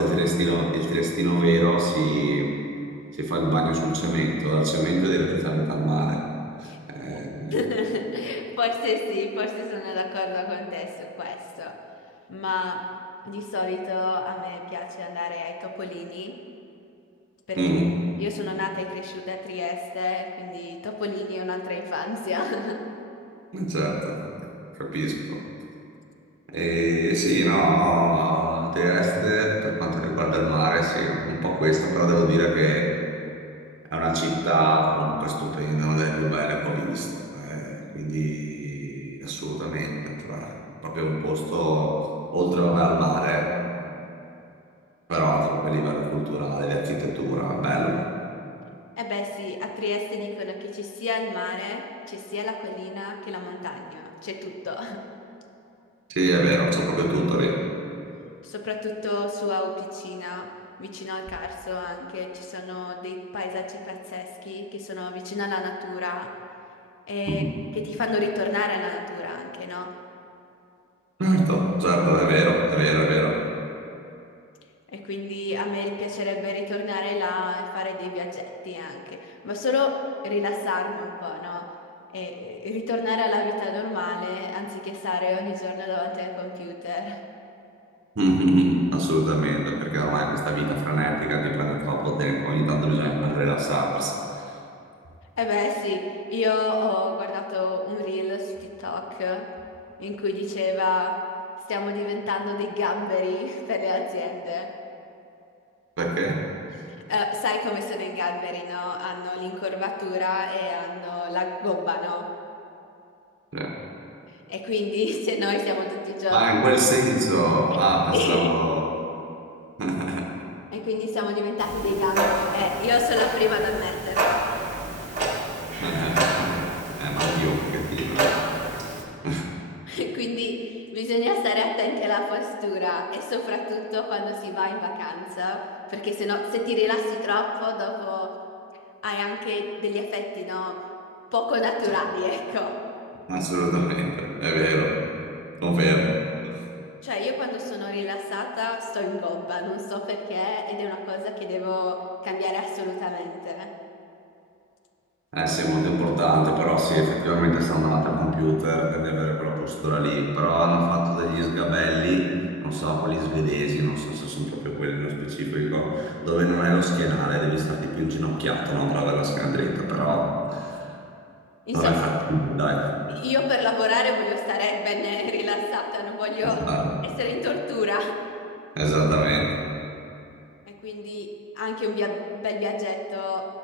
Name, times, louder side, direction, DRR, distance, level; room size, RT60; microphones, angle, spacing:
voice 1, 0.0-2.6 3.1-6.3 6.6-7.5 17.6-18.0 23.5-24.3 24.8-25.4 26.5-32.9 33.9-40.6 40.8-42.1 42.3-43.6 45.1-48.0 56.1-57.7 67.3-67.5 71.2-73.4 88.2-94.1 106.0-106.4 113.5-113.7 116.3-118.8 119.8-120.3 125.8-126.7 127.0-128.4 129.2-129.5 143.3-145.0 145.6-146.6 155.3-170.8 171.7-172.9 176.4-176.9 178.8-179.6, right 1 dB, 75° right, 1 dB, 0.7 m, -23 dB
voice 2, 7.5-11.7 12.3-12.8 13.2-16.3 17.5-17.6 18.2-22.8 49.0-55.0 58.4-60.5 60.8-66.3 67.1-67.4 67.8-69.9 74.9-79.2 79.4-79.9 80.2-81.6 82.1-87.2 95.4-99.5 100.0-101.1 101.7-104.7 107.1-112.3 114.5-116.5 118.1-118.5 120.7-124.4 129.9-135.6 135.9-138.3 139.0-140.8 141.3-142.7 147.0-152.0 152.2-153.7 171.7-171.9 173.1-176.6 177.0-178.2 180.7-181.3 181.6-183.4, left 3 dB, 80° left, 5 dB, 0.5 m, -28 dB
Clock, 121.6-129.0, right 2 dB, 35° right, 0.7 m, -28 dB
11.0 x 5.4 x 2.6 m, 2.6 s
head